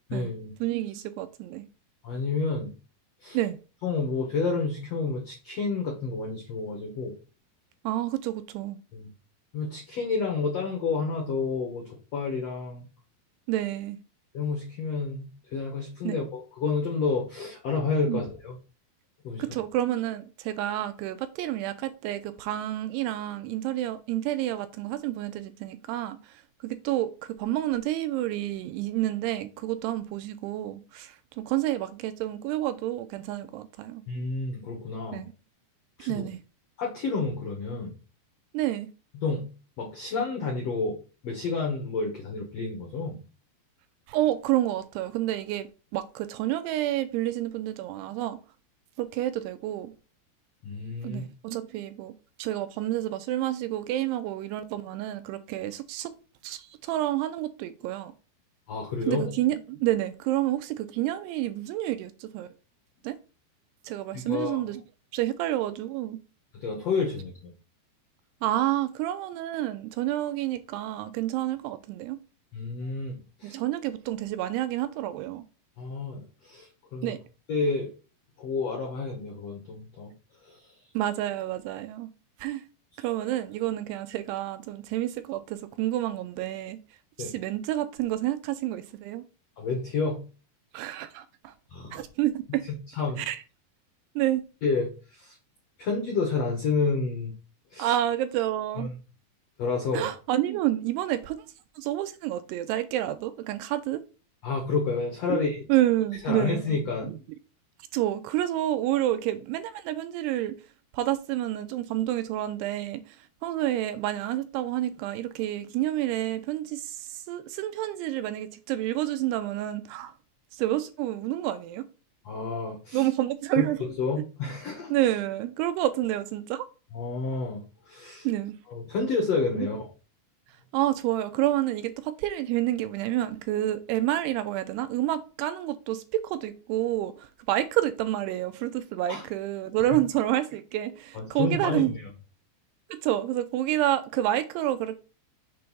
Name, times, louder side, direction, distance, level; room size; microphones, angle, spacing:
voice 1, 0.1-0.5 2.0-2.7 3.2-3.4 3.8-7.1 8.9-9.1 9.5-12.8 14.3-18.5 19.2-19.5 34.1-35.2 36.0-36.3 36.8-37.9 39.1-39.5 39.8-41.0 41.2-43.2 50.6-51.2 58.7-59.3 64.1-64.6 66.5-67.5 72.5-73.6 75.8-77.1 77.5-77.9 78.4-80.1 80.4-80.7 82.9-83.0 87.2-87.3 89.6-90.2 91.7-92.0 92.9-93.2 94.6-95.3 95.8-97.3 97.7-97.9 98.8-99.0 99.6-100.1 104.4-105.6 106.2-107.1 122.2-123.1 123.6-123.7 124.0-124.9 126.9-128.3 128.7-129.9 139.1-139.2 141.1-141.9, left 4 dB, 85° left, 1.4 m, -30 dB
voice 2, 0.6-1.6 3.3-3.6 7.8-8.8 13.5-14.0 16.0-16.2 18.1-18.2 19.4-34.0 35.1-35.3 36.1-36.4 38.5-38.9 44.1-45.7 45.9-48.4 49.0-49.9 51.0-52.1 52.4-56.1 56.4-58.1 59.1-62.5 63.0-63.2 63.8-64.8 65.1-66.2 68.4-72.2 73.4-75.4 77.0-77.2 80.9-82.1 82.4-82.6 83.0-86.8 87.2-89.2 90.7-91.5 91.9-92.7 93.2-93.4 94.2-94.5 97.8-98.9 99.9-101.4 101.8-104.0 105.3-105.4 105.7-106.6 107.0-107.2 107.9-110.6 110.9-113.2 113.4-120.1 120.5-121.9 122.9-123.8 124.9-126.6 128.2-128.6 129.6-129.7 130.7-141.9 142.9-145.0, right 14 dB, 85° right, 2.5 m, -29 dB
6.8 x 3.3 x 5.5 m
omnidirectional pair, 4.9 m